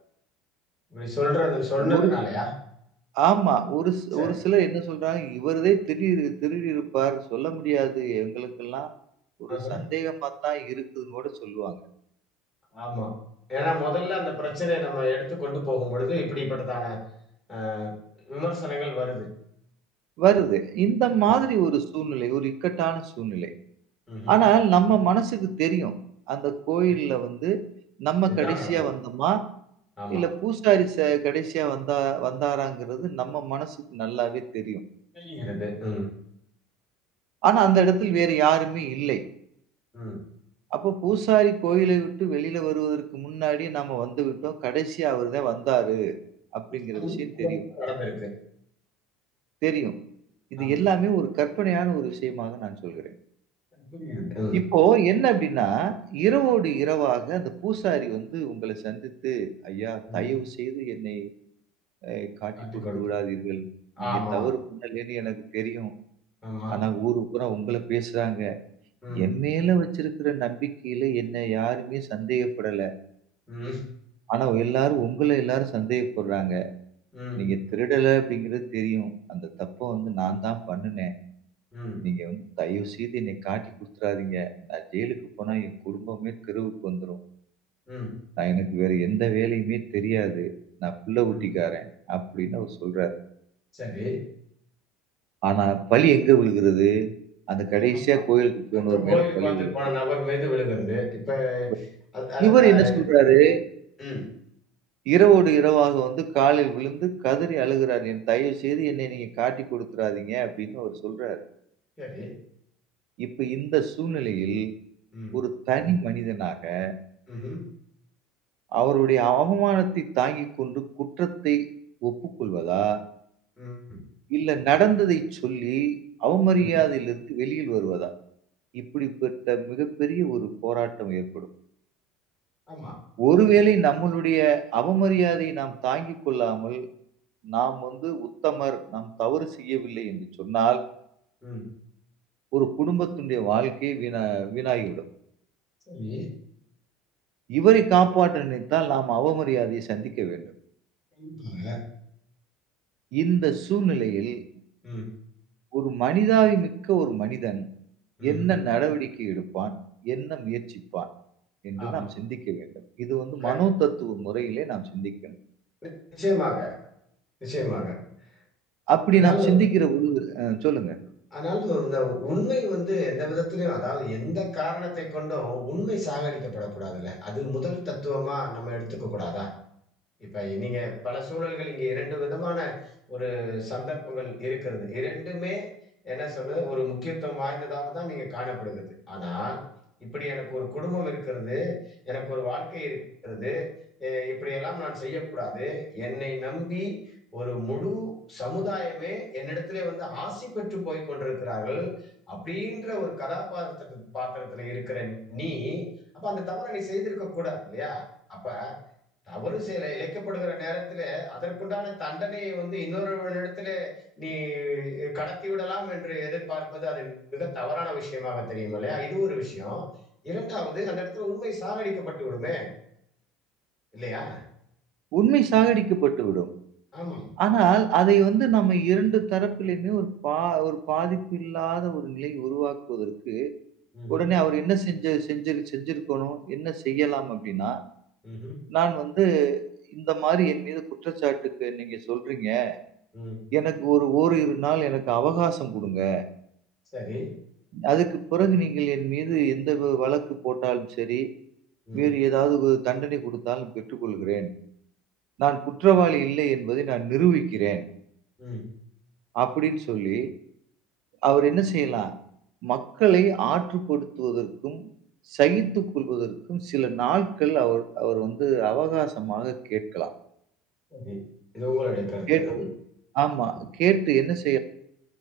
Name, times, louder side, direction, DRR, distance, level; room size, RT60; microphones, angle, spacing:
voice 1, 0.9-2.5 4.2-4.3 9.5-9.9 12.7-13.1 13.5-17.0 17.5-18.0 18.3-19.3 21.2-21.3 24.1-24.3 28.3-28.9 30.0-30.2 35.1-36.1 39.9-40.2 46.9-48.3 50.6-50.7 53.7-54.6 60.1-60.3 62.6-63.1 64.0-64.5 66.4-66.8 69.0-69.3 73.5-73.9 77.1-77.5 81.7-82.0 87.9-88.2 91.3-91.5 93.7-94.2 97.9-98.2 98.7-101.7 102.1-102.9 104.0-104.3 112.0-112.3 115.1-115.4 117.3-117.7 123.6-124.0 126.6-126.7 132.7-133.0 141.4-141.7 145.9-146.3 151.2-151.8 154.8-155.1 158.2-158.5 161.8-162.1 163.4-163.6 165.8-166.8 167.4-168.0 169.1-169.6 171.3-179.5 180.2-182.8 183.1-185.7 186.0-189.6 190.0-191.8 192.1-193.7 194.0-197.0 197.3-201.9 202.3-205.9 206.1-208.0 208.3-208.8 209.3-213.9 214.2-219.9 220.2-222.7 223.9-224.4 226.9-227.3 233.9-234.3 238.2-238.6 243.1-243.4 246.9-247.3 251.9-252.1 258.4-258.7 270.9-271.2 271.5-272.6, left 1 dB, 15° left, -3 dB, 4.4 m, -31 dB
voice 2, 1.8-2.2 3.2-8.9 9.4-11.7 20.2-23.5 24.3-26.0 26.3-27.6 28.0-29.5 30.1-34.8 37.4-39.2 40.7-46.2 46.5-47.6 49.6-50.0 50.5-53.1 54.5-61.3 62.0-63.7 64.0-64.6 64.8-65.9 66.7-68.6 69.1-72.9 74.3-76.7 77.4-81.1 82.0-83.6 84.0-87.2 88.4-90.5 90.8-93.1 95.4-97.1 97.5-99.7 102.4-103.6 105.1-111.4 113.2-114.8 115.3-116.9 118.7-121.7 122.0-123.0 124.3-128.1 128.7-131.5 133.2-136.9 137.4-140.8 142.5-145.0 147.5-150.4 153.1-154.4 155.7-157.7 158.2-159.8 160.0-161.1 161.6-162.7 163.0-165.4 168.9-171.0 225.1-226.5 227.4-233.5 234.1-237.8 238.7-239.6 239.9-242.8 243.5-246.3 247.7-251.3 251.9-254.5 255.4-257.9 259.3-260.3 261.2-262.1 262.6-264.9 265.3-270.1 272.3-272.4 273.1-274.6, right 10 dB, 60° right, 10 dB, 1.0 m, -24 dB
14.5 x 5.9 x 3.4 m, 0.70 s
cardioid pair, 135°, 0 cm